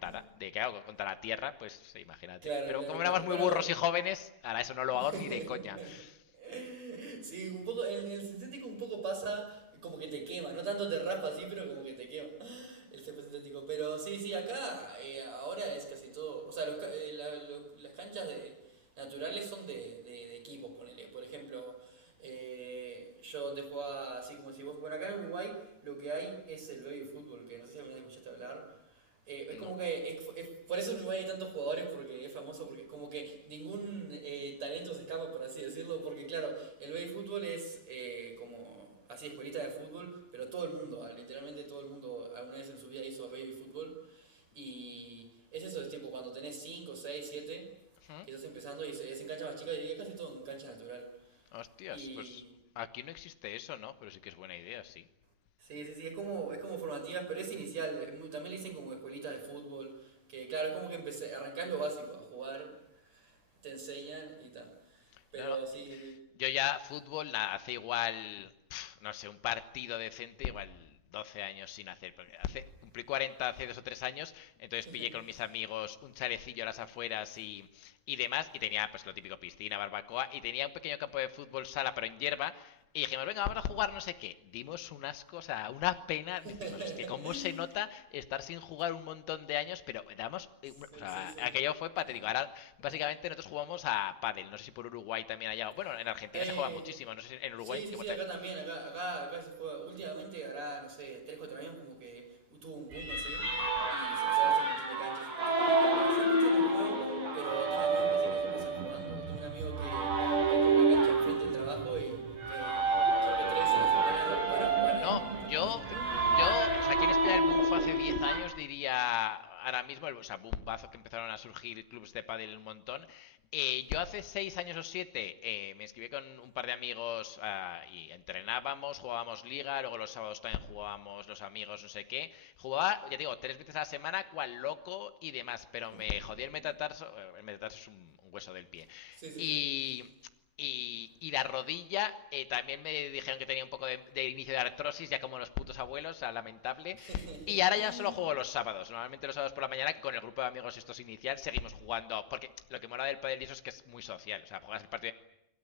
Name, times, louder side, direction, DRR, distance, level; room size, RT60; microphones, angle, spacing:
voice 1, 0.0-2.4 2.7-6.1 29.5-29.7 48.1-48.3 51.5-52.4 52.8-55.1 65.4-65.6 66.4-98.2 115.0-115.2 115.5-115.8 116.3-140.1 140.6-155.1, left 13 dB, 90° left, 11 dB, 4.0 m, -36 dB
voice 2, 2.4-3.7 4.9-5.9 6.3-47.7 48.0-51.4 51.9-52.6 55.6-62.7 63.0-66.1 74.9-75.1 86.4-87.7 90.9-91.5 96.3-96.8 97.6-116.4 136.6-136.7 139.1-139.6 147.0-148.1, right 5 dB, 35° right, 5 dB, 6.3 m, -41 dB
sound 1, 102.9-118.4, right 3 dB, 80° right, 8.0 m, -29 dB
26.0 x 24.0 x 8.6 m, 0.83 s
omnidirectional pair, 6.0 m